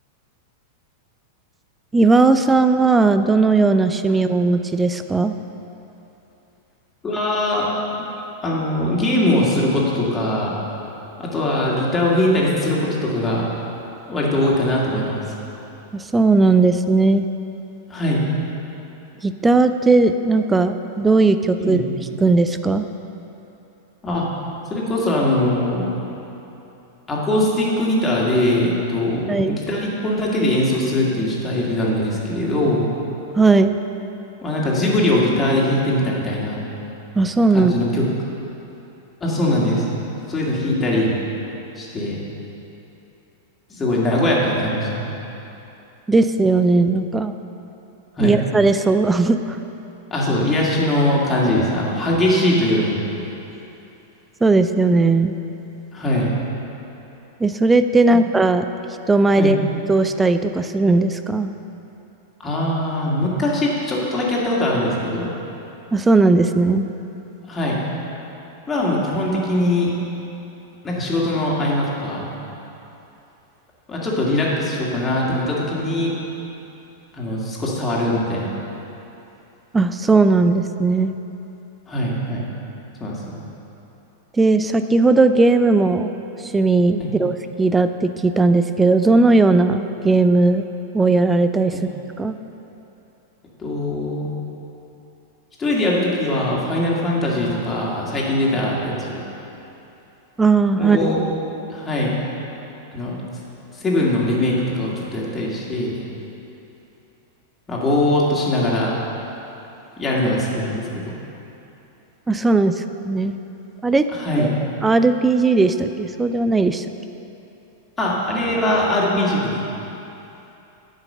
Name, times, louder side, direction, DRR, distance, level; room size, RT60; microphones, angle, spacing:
voice 1, 1.9-5.3 15.9-17.3 19.2-21.8 22.2-22.9 29.3-29.6 33.4-33.8 37.2-37.7 46.1-47.4 48.2-49.6 54.4-55.4 57.4-58.7 59.1-59.6 59.9-61.5 65.9-66.9 79.7-81.1 84.3-86.1 86.4-90.7 90.9-91.7 92.2-92.3 100.4-101.1 112.3-113.4 113.8-114.1 114.4-114.5 114.8-116.9, right 3 dB, 10° right, 9 dB, 0.4 m, -17 dB
voice 2, 7.0-7.7 8.4-10.5 11.2-13.5 14.1-15.3 17.9-18.2 21.6-21.9 24.0-24.3 24.7-25.9 27.1-32.9 34.4-36.6 37.5-38.0 39.2-39.9 40.3-41.1 41.8-42.2 43.7-45.0 48.2-48.3 50.1-53.0 55.9-56.3 59.4-59.5 62.4-65.3 67.5-67.8 68.7-69.9 70.8-72.3 73.9-76.1 77.1-78.5 81.9-82.5 83.0-83.4 87.0-87.1 91.7-91.8 93.6-94.3 95.6-99.2 100.8-101.2 101.7-102.2 102.9-103.1 103.8-106.0 107.7-108.9 110.0-111.2 114.1-114.5 118.0-119.5, left 1 dB, 20° left, -5 dB, 2.2 m, -21 dB
9.8 x 5.9 x 6.6 m, 2.9 s
figure-of-eight pair, 95°, 0 cm